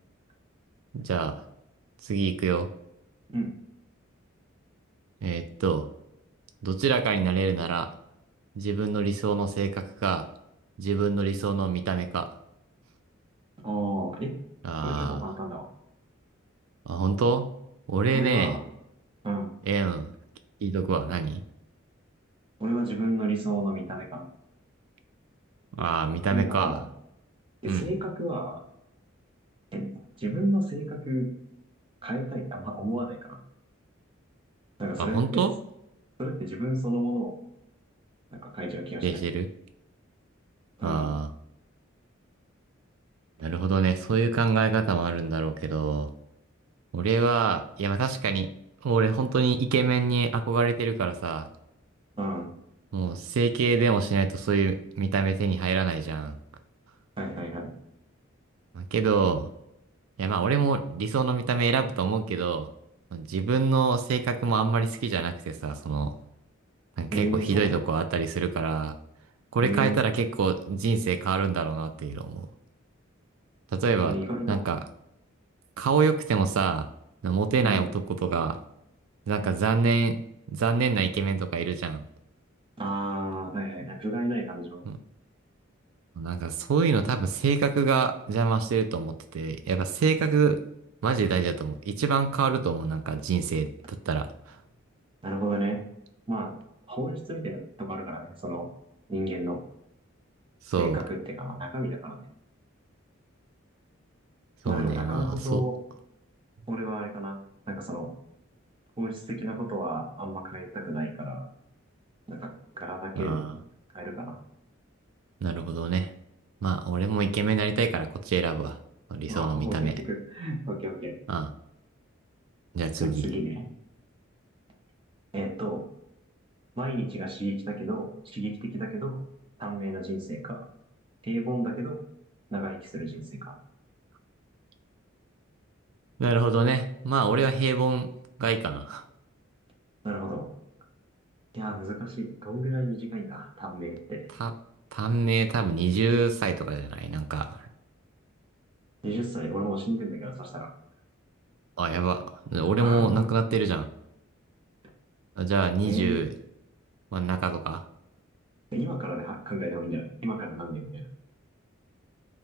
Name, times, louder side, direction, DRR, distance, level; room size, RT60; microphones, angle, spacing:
voice 1, 0.9-1.4 2.0-2.7 5.2-5.9 6.6-7.9 8.6-10.3 10.8-12.3 14.6-15.2 16.9-17.5 17.9-18.6 19.7-20.1 20.6-21.4 25.8-26.8 27.7-27.9 35.0-35.5 39.0-39.5 40.8-41.3 43.4-46.1 46.9-48.5 48.8-51.5 52.9-56.4 58.7-59.5 60.2-62.7 63.1-66.1 67.0-68.9 69.5-72.5 73.7-74.1 74.5-74.8 75.8-76.9 77.2-77.9 78.2-78.6 79.3-80.2 80.5-82.0 84.9-85.0 86.2-90.6 91.0-94.3 100.7-101.0 104.6-105.6 113.2-113.5 115.4-116.1 116.6-118.8 119.1-119.9 121.3-121.5 122.7-123.3 136.2-138.1 138.4-139.0 144.4-144.5 144.9-147.7 151.8-153.9 155.4-156.3 157.1-157.8, right 5 dB, 85° right, 9 dB, 0.4 m, -26 dB
voice 2, 13.6-14.3 14.8-15.7 18.1-18.6 19.2-19.5 22.6-24.3 26.3-26.9 27.6-28.6 29.7-29.9 30.2-31.3 32.0-33.4 34.8-35.5 36.2-37.5 38.3-39.2 40.8-41.2 52.2-52.5 57.2-57.7 67.1-67.8 69.6-70.0 74.0-74.7 77.6-77.9 82.8-84.8 95.2-95.8 96.3-96.5 96.9-98.7 99.1-99.6 100.8-102.2 104.6-105.8 106.7-107.4 107.7-108.1 109.0-111.5 112.3-113.4 113.9-114.4 119.3-121.1 123.0-123.7 125.3-125.8 126.8-129.2 129.6-130.7 131.2-132.0 132.5-133.5 140.0-140.6 141.5-144.3 149.0-150.7 152.8-153.3 155.9-156.2 158.7-161.1, right 1 dB, 25° right, 1 dB, 0.7 m, -32 dB
4.2 x 2.2 x 3.4 m, 0.79 s
head